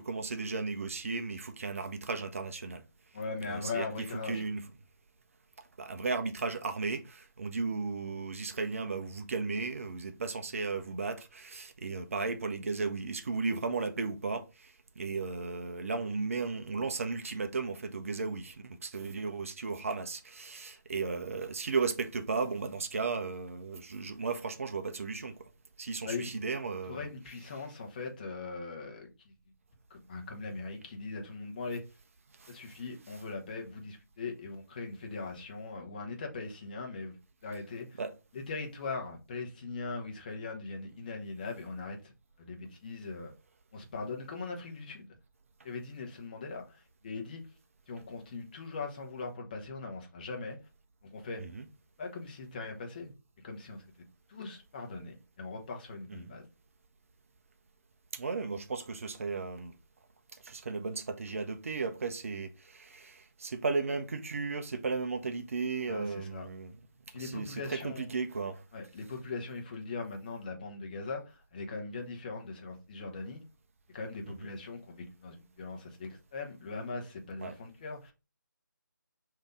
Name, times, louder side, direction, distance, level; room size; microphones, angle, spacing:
voice 1, 0.0-2.8 3.5-4.6 5.8-25.3 25.8-27.1 32.4-32.5 38.0-38.1 51.4-51.7 56.1-56.4 58.1-59.7 60.4-66.8 67.1-68.6 77.4-77.5, right 4 dB, 40° right, 0.5 m, -35 dB
voice 2, 3.1-4.4 26.0-26.4 26.8-29.3 29.9-31.8 32.5-37.1 37.4-38.0 38.3-42.0 42.4-43.3 43.7-45.1 45.6-47.5 47.9-50.6 51.0-51.4 52.0-53.1 53.4-53.8 54.3-56.4 65.9-66.5 67.1-68.1 68.7-73.4 73.9-78.1, left 3 dB, 25° left, 0.9 m, -40 dB
5.2 x 2.8 x 3.5 m
figure-of-eight pair, 155°, 11 cm